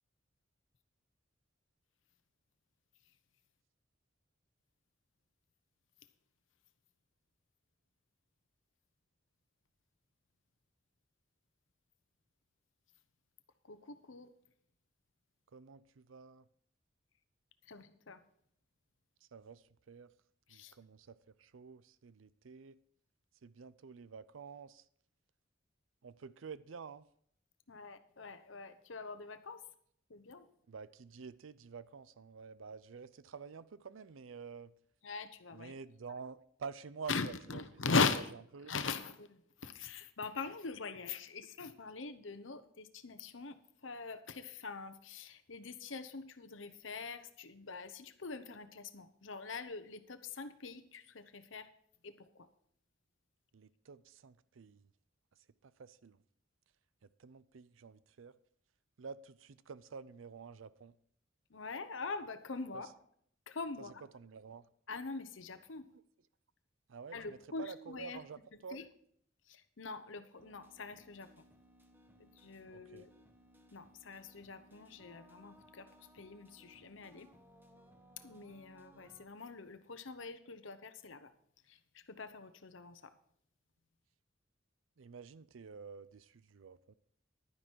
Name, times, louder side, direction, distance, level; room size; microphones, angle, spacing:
voice 1, 13.6-14.3 17.7-18.2 20.5-20.7 27.7-29.6 30.1-30.5 35.0-35.7 37.1-38.3 38.7-51.7 52.0-52.5 61.5-62.9 63.5-63.9 64.9-65.9 67.1-68.2 68.7-68.8 69.5-71.3 72.2-73.1 73.7-75.9 76.1-77.3 78.2-81.3 81.7-83.1, left 4 dB, 75° left, 1.0 m, -41 dB
voice 2, 15.5-16.5 19.2-20.1 20.5-22.8 23.4-24.9 26.0-27.1 30.7-34.7 35.5-37.8 38.1-38.2 38.5-38.7 53.5-54.9 55.3-56.2 57.0-58.4 59.0-61.0 62.7-62.9 63.8-64.7 65.9-66.0 66.9-68.8 72.7-73.1 85.0-86.9, right 5 dB, 90° right, 0.5 m, -50 dB
sound 1, 70.4-79.3, equal, 10° right, 1.0 m, -63 dB
11.5 x 9.9 x 4.6 m
head